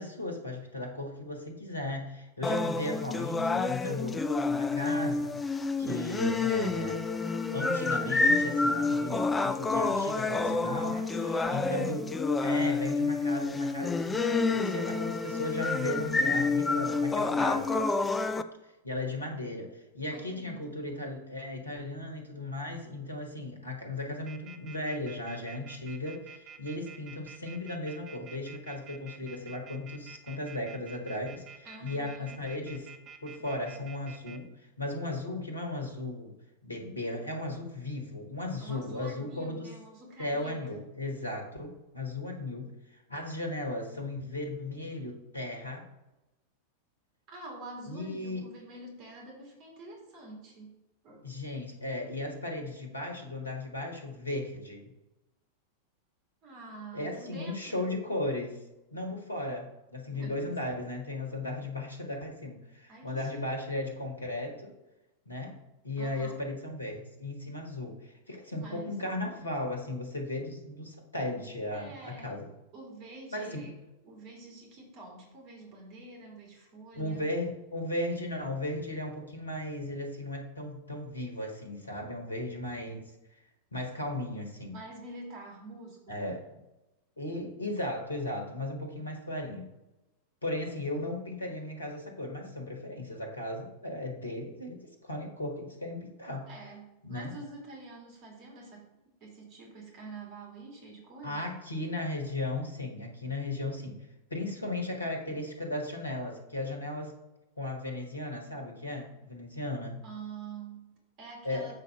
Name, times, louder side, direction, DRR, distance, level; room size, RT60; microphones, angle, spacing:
voice 1, 0.0-7.0 7.5-11.0 11.5-12.1 12.4-17.8 18.6-32.9 33.2-36.3 36.6-39.7 40.2-45.9 47.9-48.4 51.2-54.9 56.9-58.6 58.9-64.7 65.2-65.6 65.8-72.5 73.3-73.7 76.9-83.1 83.7-84.8 86.1-86.4 87.2-89.7 90.4-96.5 97.0-97.4 101.2-104.0 104.3-107.2 107.6-110.0 111.4-111.7, left 1 dB, 80° left, 4 dB, 1.4 m, -36 dB
sound 1, 2.4-18.4, left 3 dB, 15° left, 0.4 m, -28 dB
voice 2, 10.5-12.0 20.1-20.7 31.6-32.3 38.6-40.8 47.3-50.7 51.0-51.2 56.4-57.8 60.1-60.5 62.9-63.4 66.0-66.4 68.6-68.9 71.7-72.4 72.7-73.7 74.0-77.3 84.7-86.2 96.5-98.9 99.2-101.4 110.0-111.7, right 3 dB, 40° right, -1 dB, 2.9 m, -46 dB
sound 2, 24.2-34.4, right 7 dB, 25° right, 0.8 m, -49 dB
7.6 x 4.1 x 5.8 m, 0.99 s
figure-of-eight pair, 90°, 0 cm